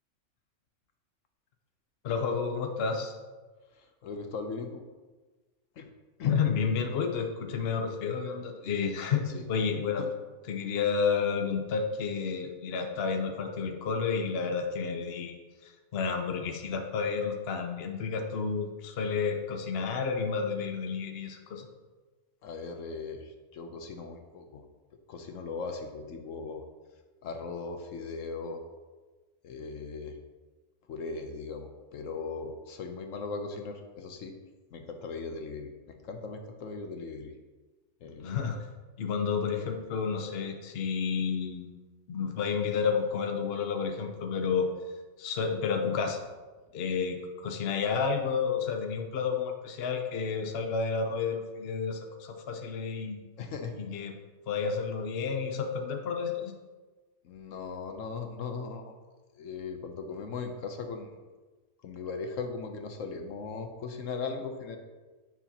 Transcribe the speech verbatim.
Hola, Joaco, ¿cómo estás? Hola Cristóbal, ¿bien y tú? Bien, bien. Hoy te escuché medio resfriado, ¿qué onda? Eh, Sí. oye, bueno, te quería contar que, mira, estaba viendo el partido del Colo y la verdad es que me pedí unas hamburguesitas para ver, estaban bien ricas. ¿Tú sueles cocinar o eres más de pedir delivery y esas cosas? A ver, eh, yo cocino muy poco. Cocino lo básico, tipo arroz, fideos, eh, puré, digamos. Pero soy muy malo para cocinar, eso sí. Me encanta pedir delivery. Me encanta, me encanta pedir delivery. Eh, Y cuando, por ejemplo, no sé, si vas a invitar a comer a tu polola, por ejemplo, pero, so- pero a tu casa, eh, ¿cocináis algo? O sea, ¿tenéis un plato como especial que salga del arroz y de los fideos y de esas cosas fáciles y, y que podáis hacerlo bien y sorprender, por decirlo así? no, no, no. Eh, cuando comemos en casa con, con mi pareja, como que no solemos cocinar algo.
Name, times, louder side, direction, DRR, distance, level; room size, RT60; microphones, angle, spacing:
voice 1, 2.0-3.2 6.2-9.2 9.5-10.0 10.5-15.3 15.6-21.7 38.2-38.6 39.0-41.7 42.1-44.7 45.2-46.2 46.7-53.2 53.8-54.1 54.5-56.5, left 5 dB, 55° left, 4 dB, 0.9 m, -31 dB
voice 2, 3.7-4.8 5.8-5.9 6.2-6.4 9.3-9.4 10.0-10.1 22.4-24.6 25.1-26.6 27.2-28.6 29.4-30.2 30.9-34.3 34.7-37.3 38.0-38.4 53.4-53.8 57.2-59.0 59.3-61.1 61.8-64.8, left 4 dB, 75° left, 5 dB, 1.1 m, -38 dB
9.5 x 5.8 x 2.8 m, 1.3 s
omnidirectional pair, 1.4 m